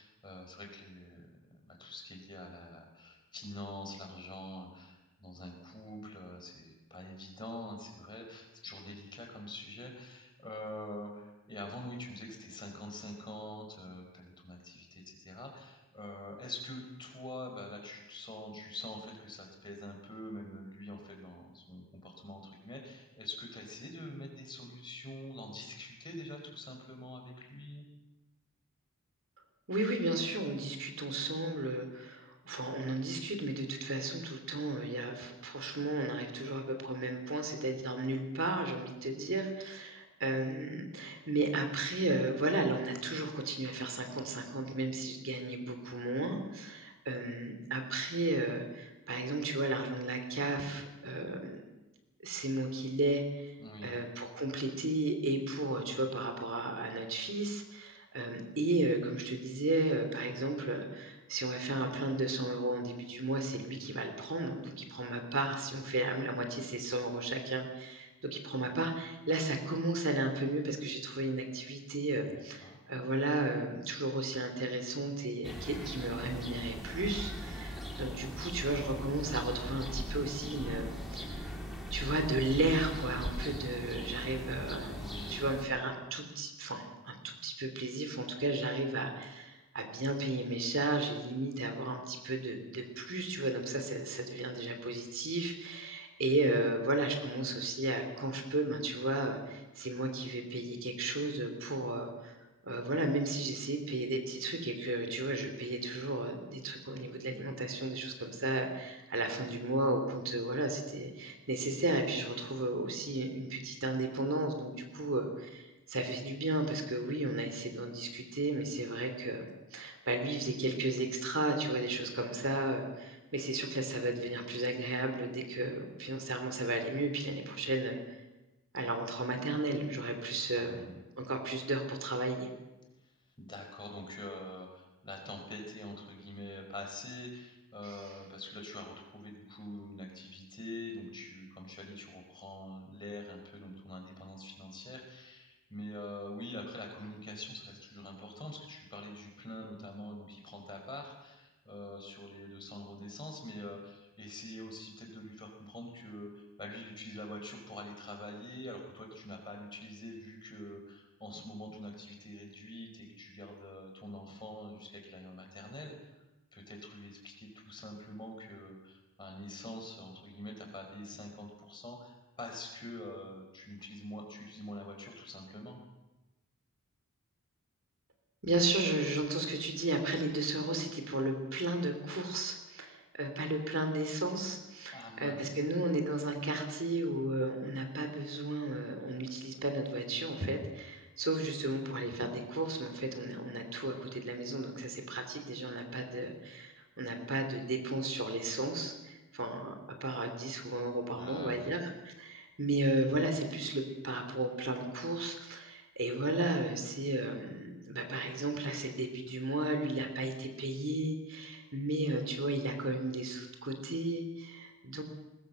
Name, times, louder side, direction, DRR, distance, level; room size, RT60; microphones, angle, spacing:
voice 1, 0.0-27.9 53.6-54.0 72.3-72.8 85.0-85.4 130.6-131.0 133.0-166.1 166.5-175.8 184.9-185.6 201.1-201.7, left 1 dB, 20° left, 2 dB, 4.8 m, -46 dB
voice 2, 29.7-51.7 52.2-53.5 53.8-81.5 81.9-87.2 87.4-102.4 102.6-128.0 128.7-130.9 131.2-132.5 178.4-215.0, right 2 dB, 60° right, 7 dB, 3.2 m, -34 dB
sound 1, 75.4-85.6, equal, ahead, 3.5 m, -40 dB
21.0 x 20.0 x 7.8 m, 1.0 s
head